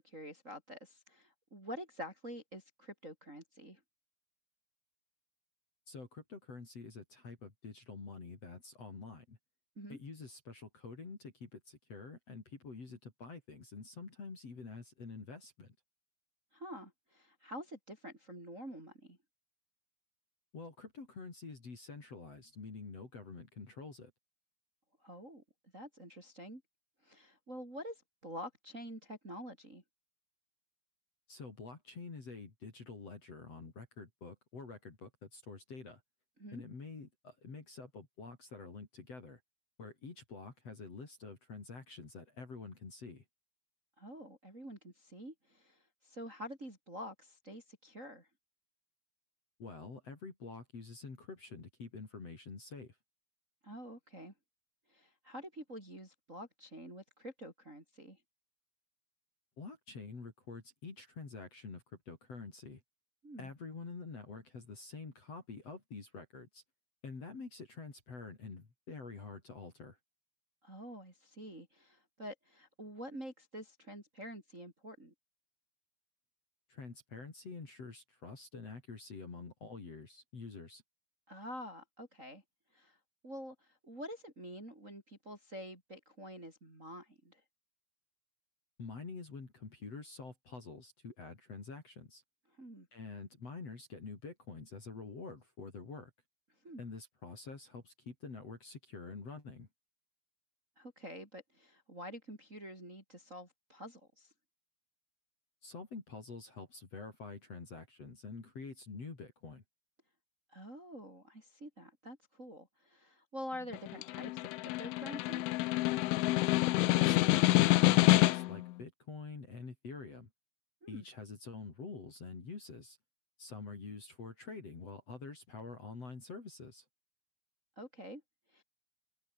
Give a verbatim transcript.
curious about this. What exactly is cryptocurrency? So, cryptocurrency is a type of digital money that's online. Hmm. It uses special coding to keep it secure, and people use it to buy things and sometimes even as an investment. Huh. How is it different from normal money? Well, cryptocurrency is decentralized, meaning no government controls it. Oh, that's interesting. Well, what is blockchain technology? So, blockchain is a digital ledger on record book or record book that stores data, and Hmm. it, may, uh, it makes up of blocks that are linked together, where each block has a list of transactions that everyone can see. Oh, everyone can see? So, how do these blocks stay secure? Well, every block uses encryption to keep information safe. Oh, okay. How do people use blockchain with cryptocurrency? Blockchain records each transaction of cryptocurrency. Hmm. Everyone in the network has the same copy of these records, and that makes it transparent and very hard to alter. Oh, I see. But what makes this transparency important? Transparency ensures trust and accuracy among all years, users. Ah, okay. Well, what does it mean when people say Bitcoin is mined? Mining is when computers solve puzzles to add transactions, Hmm. and miners get new bitcoins as a reward for their work. Hmm. And this process helps keep the network secure and running. Okay, but why do computers need to solve puzzles? Solving puzzles helps verify transactions and creates new Bitcoin. Oh, I see that. That's cool. Well, are there different types of cryptocurrencies? Yes, there are different types like Bitcoin and Ethereum. Hmm. Each has its own rules and uses. Some are used for trading, while others power online services. Okay.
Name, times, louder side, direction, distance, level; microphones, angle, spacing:
voice 1, 0.0-3.8 9.8-10.0 16.5-19.2 25.0-25.4 25.7-26.6 27.0-29.8 36.4-36.6 44.0-45.8 46.0-48.3 53.6-54.3 54.9-58.2 63.2-63.5 70.6-75.1 81.3-82.4 82.7-83.0 83.2-83.5 83.8-87.4 92.6-92.9 96.6-96.8 100.8-104.3 110.5-115.5 120.8-121.0 127.8-128.2 128.5-128.6, equal, 15° right, 4.2 m, -47 dB
voice 2, 5.9-9.4 9.9-15.7 20.5-24.1 31.3-36.0 36.5-39.4 39.8-43.2 49.6-53.0 59.6-62.8 63.4-66.6 67.0-70.0 76.7-80.8 88.8-92.2 92.9-96.1 96.8-99.7 105.6-109.6 116.8-120.3 120.9-123.0 123.4-126.8, left 4 dB, 35° left, 4.6 m, -47 dB
Snare drum, 113.7-118.6, left 18 dB, 80° left, 3.3 m, -27 dB
omnidirectional pair, 5.7 m